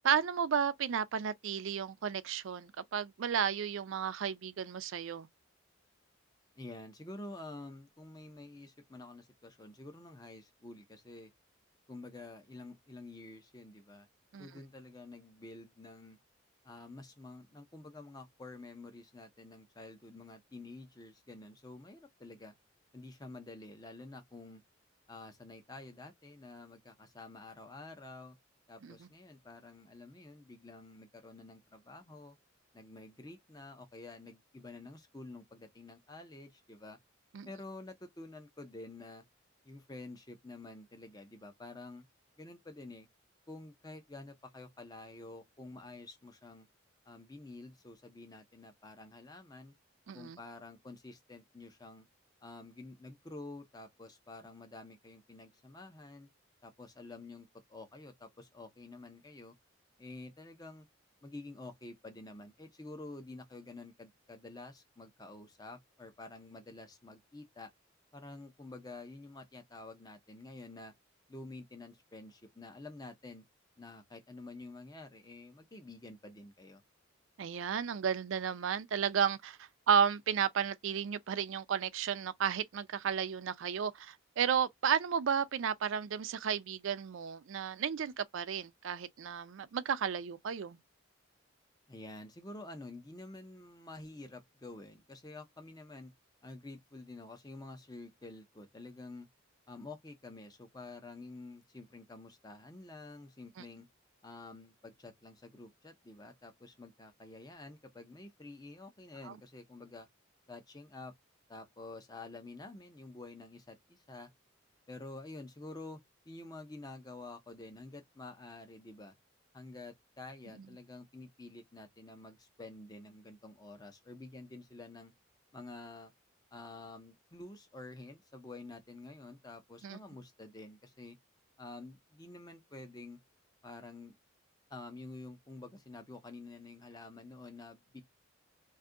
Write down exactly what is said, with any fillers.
Paano mo ba pinapanatili yung koneksyon kapag malayo yung mga kaibigan mo sa'yo? Ayan, siguro, um, kung may maiisip man ako na sitwasyon, siguro nung high school kasi kumbaga ilang ilang years 'yun, 'di ba? So, Mm, dun talaga nag-build ng, ah, mas ma ng kumbaga mga core memories natin ng childhood, mga teenagers, gano'n. So, mahirap talaga, hindi siya madali lalo na kung, ah, sanay tayo dati na magkakasama araw-araw, tapos mm, ngayon parang alam mo 'yun, biglang nagkaroon na ng trabaho, nag-migrate na o kaya nag-iba na ng school nung pagdating ng college, 'di ba? mm, Pero natutunan ko din na yung friendship naman talaga, 'di ba, parang gano'n pa din, eh, kung kahit gaano pa kayo kalayo, kung maayos mo siyang, um, binild, so sabihin natin na parang halaman, kung mm, parang consistent niyo siyang, um, gin nag-grow tapos parang madami kayong pinagsamahan, tapos alam niyong totoo kayo, tapos okey naman kayo, eh, talagang magiging okey pa din naman. Kahit siguro 'di na kayo gano'n kad kadalas magkausap or parang madalas magkita, parang kumbaga 'yun yung mga tinatawag natin ngayon na low maintenance friendship na alam natin na kahit ano man yung mangyari, eh, magkaibigan pa din kayo. Ayan, ang ganda naman. Talagang, um, pinapanatili niyo pa rin yung connection 'no, kahit magkakalayo na kayo. Pero paano mo ba pinaparamdam sa kaibigan mo na nandiyan ka pa rin kahit na ma magkakalayo kayo? Ayan, siguro ano, hindi naman mahirap gawin kasi ako kami naman, ah, grateful din ako kasi yung mga circle ko talagang, um, okey kami. So, parang yung simpleng kamustahan lang, Mm, simpleng, um, pag-chat lang sa group chat, 'di ba? Tapos magkakayayaan kapag may free, eh, okey na yun wow. kasi kumbaga catching up, tapos aalamin namin yung buhay ng isa't isa. Pero ayun, siguro yun yung mga ginagawa ko din hangga't maaari, 'di ba? Hangga't kaya Mm, talagang pinipilit natin na mag-spend din ng ganitong oras or bigyan din sila ng mga, um, clues or hints sa buhay natin ngayon tapos mm, mangamusta din. Kasi, um, 'di naman puwedeng parang, um, yung yung kumbaga sinabi ko kanina na yung halaman noon na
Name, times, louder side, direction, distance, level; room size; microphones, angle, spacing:
voice 1, 0.0-5.3 14.3-14.5 28.8-29.0 37.3-37.5 50.1-50.4 77.4-90.8 109.2-109.3 129.8-130.0, right 7 dB, 70° right, 0.4 m, -33 dB
voice 2, 6.6-11.3 11.9-14.1 14.4-16.2 16.6-22.5 22.9-24.6 25.1-28.3 28.7-32.4 32.7-37.0 37.5-39.2 39.6-42.1 42.4-43.1 43.5-46.7 47.1-49.7 50.1-52.1 52.4-56.3 56.6-59.5 60.0-60.9 61.2-67.7 68.1-70.9 71.3-73.4 73.8-76.8 91.9-96.1 96.4-99.3 99.7-103.9 104.2-110.1 110.5-111.1 111.5-114.3 114.9-116.0 116.3-119.1 119.5-125.1 125.5-126.1 126.5-131.2 131.6-133.2 133.6-134.1 134.7-138.0, left 2 dB, 20° left, 0.6 m, -49 dB
2.6 x 2.3 x 3.6 m
head